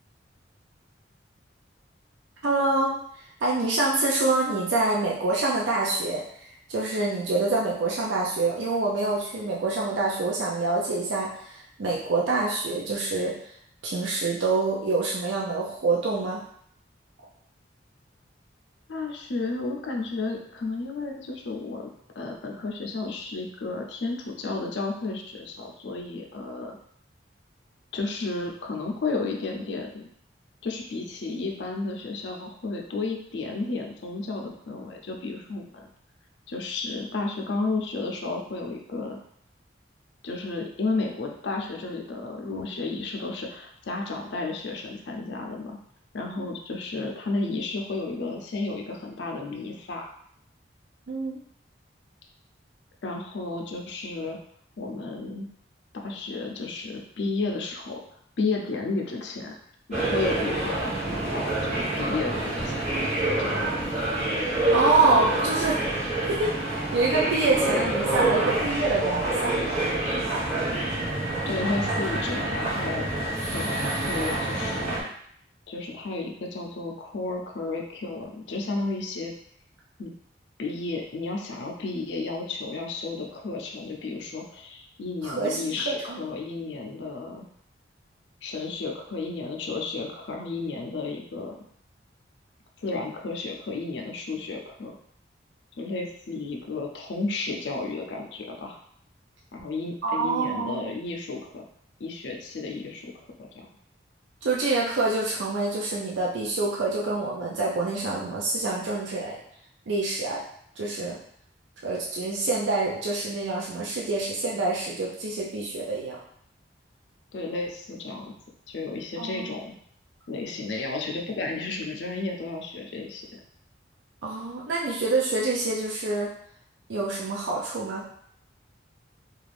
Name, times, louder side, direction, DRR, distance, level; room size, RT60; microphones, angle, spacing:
voice 1, 2.4-3.0 3.4-13.5 13.8-16.4 46.4-46.5 51.1-51.4 64.7-69.6 85.2-86.2 100.0-100.9 104.4-109.4 109.9-110.4 110.8-111.2 111.8-116.2 119.2-119.5 124.2-126.3 126.9-128.0, right 3 dB, 80° right, -3 dB, 0.4 m, -26 dB
voice 2, 18.9-21.9 22.2-26.8 27.9-30.1 30.6-35.9 36.5-39.2 40.2-45.8 46.1-50.1 53.0-54.4 54.8-55.5 55.9-58.0 58.4-59.6 59.9-62.9 63.4-64.1 71.5-73.1 73.5-75.1 75.7-79.3 80.0-80.1 80.6-87.5 88.4-91.6 92.8-94.9 95.8-98.8 99.5-101.6 102.0-103.1 103.4-103.7 117.3-118.4 118.7-119.7 120.3-123.4, left 3 dB, 70° left, 1 dB, 0.5 m, -32 dB
sound 1, 59.9-75.0, right 2 dB, 35° right, 1.1 m, -27 dB
2.5 x 2.3 x 3.3 m, 0.66 s
head